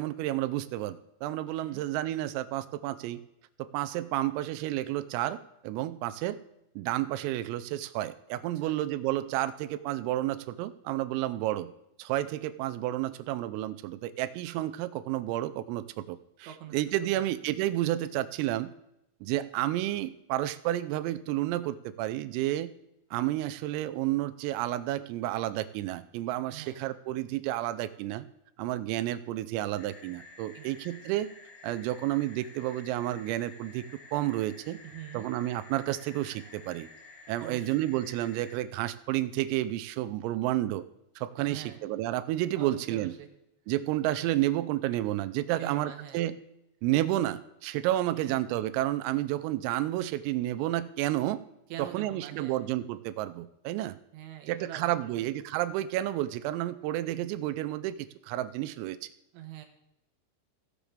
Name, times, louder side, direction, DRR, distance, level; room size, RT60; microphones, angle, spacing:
voice 1, 0.0-3.2 3.6-6.4 6.8-11.7 12.0-18.7 19.2-22.7 23.1-28.3 28.6-31.3 31.6-33.8 34.1-34.8 35.1-36.9 37.3-40.8 41.2-43.1 43.7-46.4 46.8-51.4 51.8-54.0 54.5-58.0 58.3-59.1, right 14 dB, 90° right, 11 dB, 3.3 m, -31 dB
voice 2, 16.4-16.8 17.0-17.4 26.5-26.8 30.5-30.8 34.8-35.3 37.4-37.9 41.4-41.8 42.5-43.3 45.5-46.2 48.2-48.4 51.7-52.7 54.1-55.3 59.3-59.7, right 11 dB, 75° right, 4 dB, 3.1 m, -44 dB
sound 1, 29.8-38.6, left 3 dB, 60° left, 4.1 m, -51 dB
16.5 x 7.1 x 3.4 m, 0.83 s
omnidirectional pair, 5.9 m